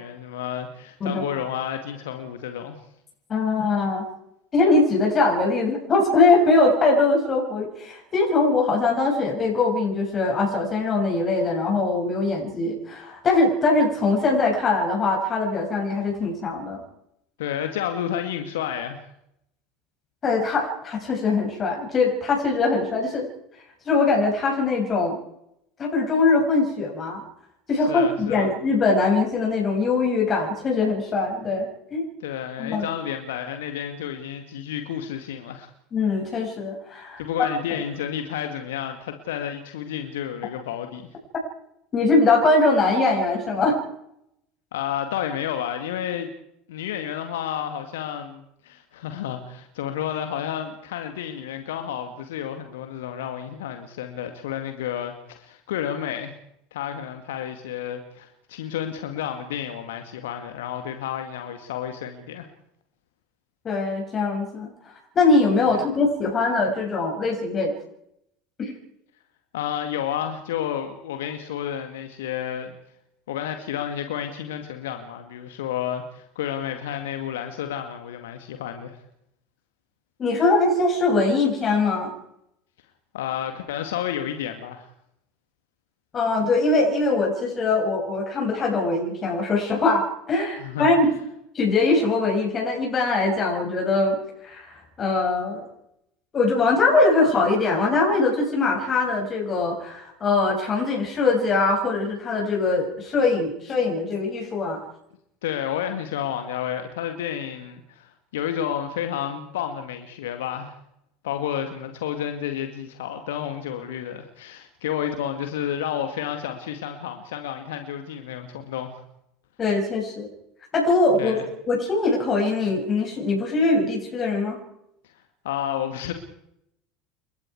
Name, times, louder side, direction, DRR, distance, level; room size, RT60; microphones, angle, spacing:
voice 1, 0.0-2.8 17.4-19.0 27.7-28.5 32.2-35.7 37.2-41.1 44.7-46.3 46.7-56.3 56.7-62.5 65.7-65.8 69.5-72.8 73.3-79.0 83.1-84.9 90.6-90.9 105.4-110.8 111.2-119.0 121.2-121.4 125.4-126.1, left 10 dB, 65° left, 6 dB, 2.2 m, -31 dB
voice 2, 3.3-4.0 4.5-16.8 20.2-23.3 23.9-25.1 25.8-27.2 27.7-32.1 32.6-32.9 35.9-37.5 41.9-43.8 63.6-64.7 65.2-67.7 68.6-68.7 80.2-82.1 86.1-91.1 91.5-94.7 95.0-95.7 96.3-104.8 119.6-120.3 120.7-121.4 121.7-124.6, left 3 dB, 30° left, 0 dB, 7.1 m, -22 dB
30.0 x 21.5 x 4.8 m, 0.77 s
figure-of-eight pair, 70°, 0 cm